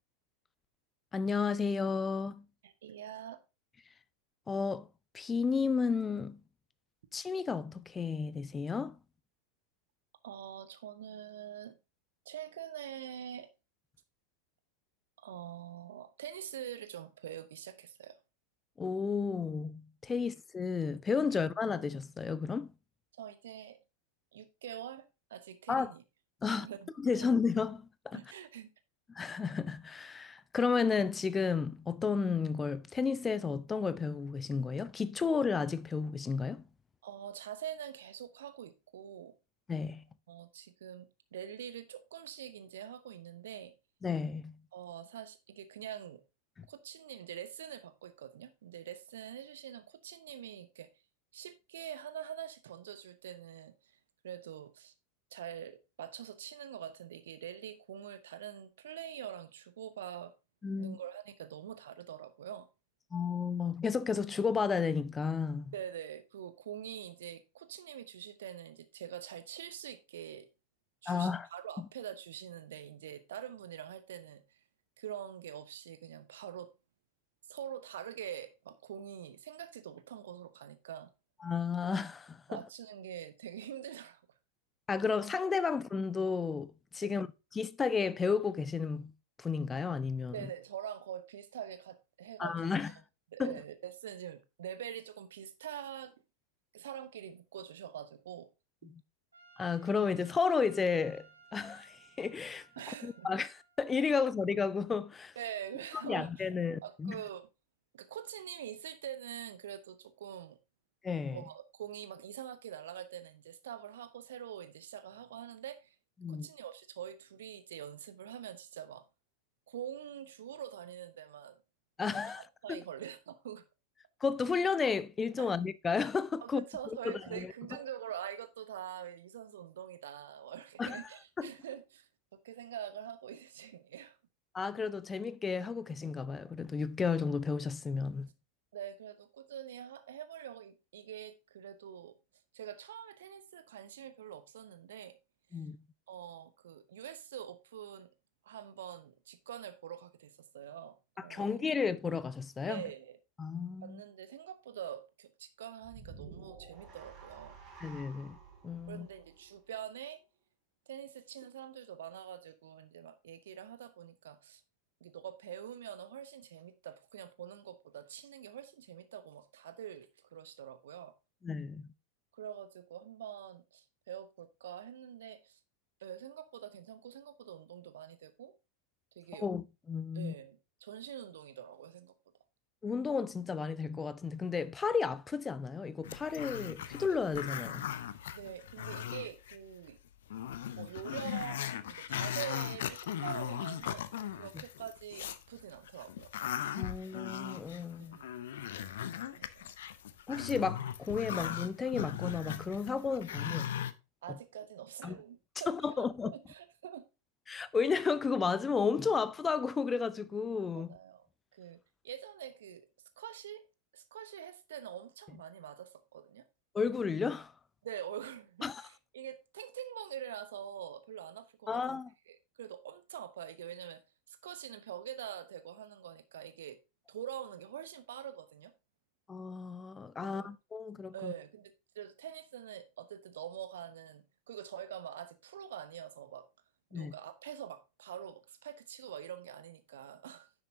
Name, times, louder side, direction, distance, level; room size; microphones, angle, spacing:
voice 1, 1.1-2.4 4.5-4.9 5.1-6.4 7.1-9.0 18.8-22.7 25.7-25.9 26.4-26.7 27.0-28.2 29.1-36.6 39.7-40.0 44.0-44.6 60.6-61.0 63.1-65.7 71.1-71.5 71.8-71.9 81.4-82.6 84.9-87.3 87.5-89.1 89.4-90.5 92.4-92.9 93.4-93.6 98.8-98.9 99.6-105.4 106.0-107.2 111.0-111.4 116.2-116.5 122.0-122.4 122.7-122.8 124.2-126.6 127.0-127.5 130.8-131.0 131.4-131.5 134.5-138.3 145.5-145.8 151.2-152.8 153.4-154.0 157.8-158.4 158.6-159.1 171.4-171.8 179.4-180.3 182.8-187.9 194.5-194.6 196.7-198.2 200.3-203.7 204.3-204.4 205.0-205.2 205.7-206.3 207.5-211.0 216.7-217.5 218.6-218.9 221.7-222.1 229.3-231.3 236.9-237.1, left 5 dB, 15° left, 0.4 m, -33 dB
voice 2, 2.6-3.4 10.2-11.8 12.2-13.5 15.2-18.2 20.2-20.3 21.3-21.4 23.2-23.8 24.3-26.0 26.5-27.3 28.1-28.7 37.0-39.3 40.3-41.1 41.3-43.7 44.7-46.2 46.7-50.9 51.3-53.9 54.2-54.9 55.3-60.3 60.8-62.7 65.7-70.5 71.0-74.4 75.0-76.7 77.5-81.1 82.5-84.2 87.0-87.1 90.3-92.7 93.3-96.2 96.7-98.5 102.8-103.3 105.4-106.5 106.8-107.5 107.9-110.6 111.3-115.9 116.3-119.1 119.7-121.6 122.3-123.6 125.4-125.5 126.4-132.1 132.4-134.2 138.7-142.1 142.5-145.2 145.5-145.6 146.1-148.1 148.4-151.0 151.2-151.5 152.7-153.2 153.8-157.5 158.9-160.2 160.9-164.6 165.0-171.1 172.3-175.6 176.0-178.5 179.2-179.5 180.1-182.1 188.3-190.0 190.8-194.0 194.3-196.3 198.0-198.3 199.3-199.7 204.2-207.0 210.8-211.2 211.5-211.8 212.0-212.8 213.2-213.7 213.9-216.4 217.8-222.0 222.3-224.0 224.3-226.8 227.1-228.7 230.2-230.5 231.1-236.5 236.9-240.5, right 10 dB, 60° right, 1.0 m, -45 dB
Trumpet, 99.3-103.9, right 3 dB, 80° right, 2.4 m, -60 dB
sound 1, 155.8-160.2, right 5 dB, 30° right, 3.4 m, -52 dB
Growling, 186.0-189.6 189.9-190.0 190.3-195.4 195.9-203.9, left 10 dB, 60° left, 0.6 m, -38 dB
10.0 x 6.9 x 2.7 m
figure-of-eight pair, 90°, 0 cm